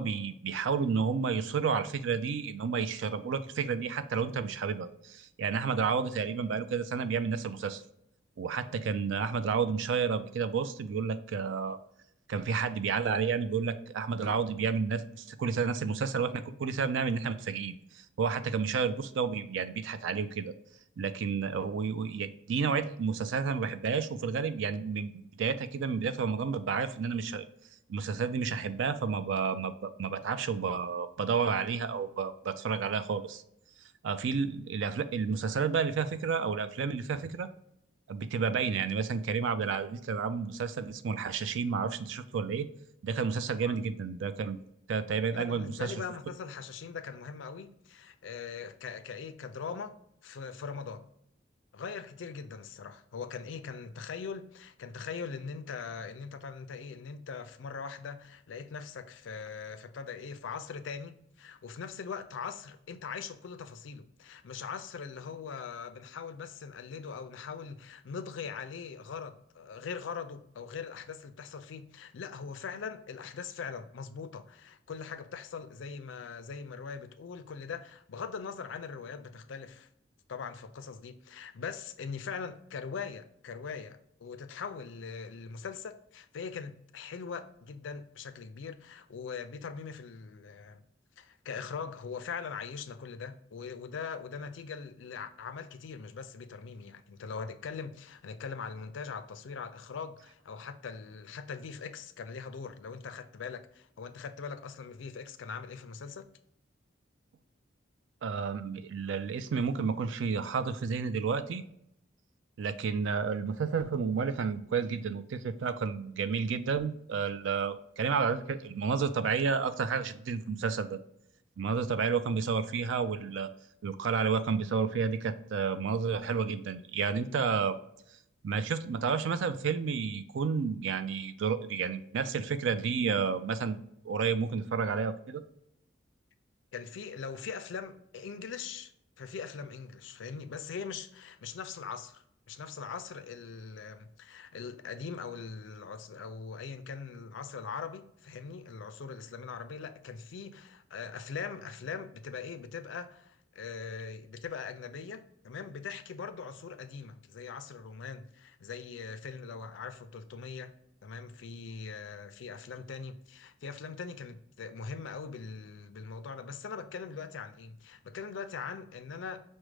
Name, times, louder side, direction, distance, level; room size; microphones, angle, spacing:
voice 1, 0.0-7.8 8.4-11.8 12.3-17.8 18.2-20.5 21.0-27.4 27.9-33.4 34.0-37.5 38.1-42.7 43.0-44.6 44.9-45.9 108.2-111.6 112.6-121.0 121.6-123.5 123.8-127.8 128.4-133.8 134.0-135.4, right 5 dB, 75° right, 0.4 m, -31 dB
voice 2, 45.3-50.0 50.2-51.1 51.7-79.9 80.3-90.8 91.2-106.3 136.7-160.7 161.0-169.4, left 5 dB, 75° left, 0.4 m, -41 dB
6.0 x 2.1 x 3.1 m
head